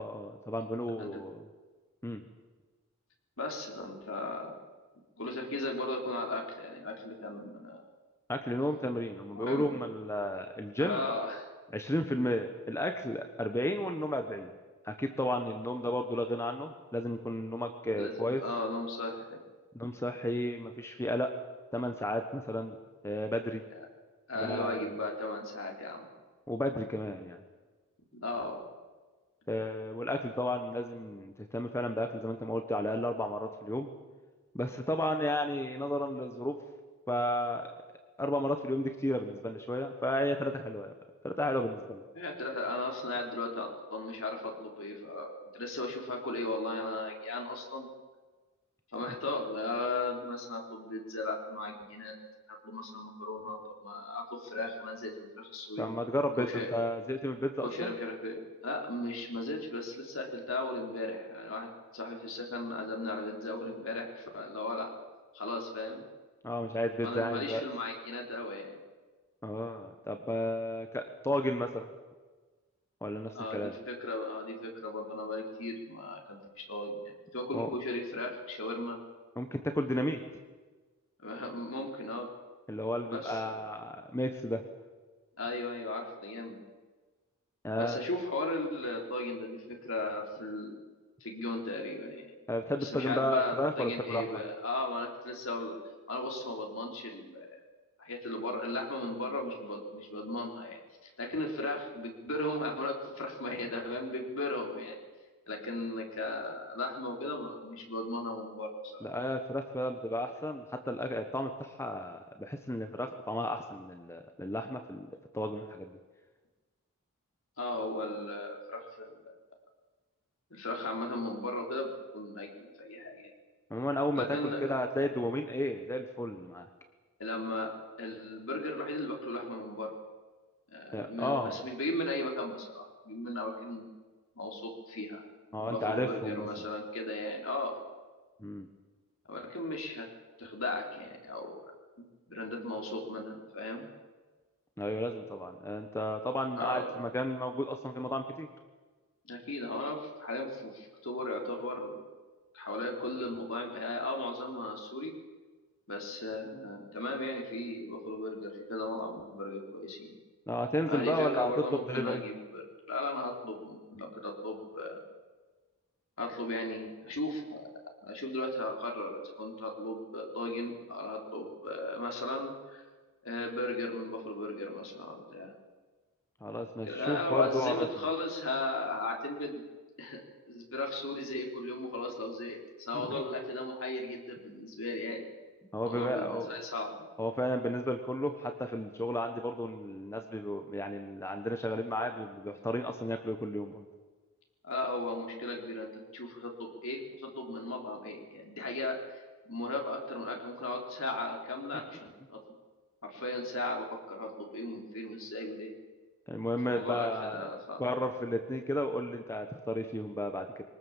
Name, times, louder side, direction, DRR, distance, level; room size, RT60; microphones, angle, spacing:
voice 1, 0.0-1.4 2.0-2.2 8.3-11.0 11.7-14.5 14.8-18.4 19.7-21.3 21.7-22.8 23.0-23.6 24.4-24.9 26.5-27.4 29.5-33.9 34.5-36.6 37.1-37.7 38.2-40.9 41.2-42.0 55.8-57.9 66.4-67.6 69.4-71.9 73.0-73.7 77.5-77.7 79.4-80.2 82.7-84.6 87.6-88.0 92.5-94.4 109.0-115.1 115.3-115.9 123.7-126.7 130.9-131.6 135.5-136.5 138.4-138.7 144.8-148.5 160.5-161.5 161.9-162.2 176.4-177.9 183.1-183.2 185.7-186.5 187.2-193.8 206.3-207.5 207.8-210.5, left 1 dB, 10° left, 6 dB, 1.2 m, -33 dB
voice 2, 3.4-4.6 5.2-7.8 9.3-9.7 10.8-11.5 18.0-19.4 24.3-26.1 28.1-28.6 42.1-47.9 48.9-52.1 52.5-55.9 56.4-56.7 57.6-64.9 65.3-66.0 67.0-68.8 73.3-79.0 81.2-82.3 83.1-83.6 85.4-86.6 87.8-90.8 91.2-92.3 92.8-95.8 96.1-97.6 98.0-100.8 101.2-105.0 105.5-108.7 117.6-119.3 120.5-123.3 124.2-124.7 127.2-127.7 128.0-129.9 130.7-133.9 134.4-135.3 135.6-137.8 139.3-140.1 140.4-141.6 142.0-143.9 146.6-146.9 149.3-152.1 152.5-155.1 155.9-160.1 160.9-165.0 166.2-167.6 168.0-172.8 173.2-175.5 176.9-179.6 180.0-180.2 180.5-185.2 185.8-187.1 194.6-202.4 203.0-205.7 206.6-207.8, left 2 dB, 65° left, 1 dB, 3.7 m, -36 dB
23.0 x 19.0 x 7.3 m, 1.3 s
head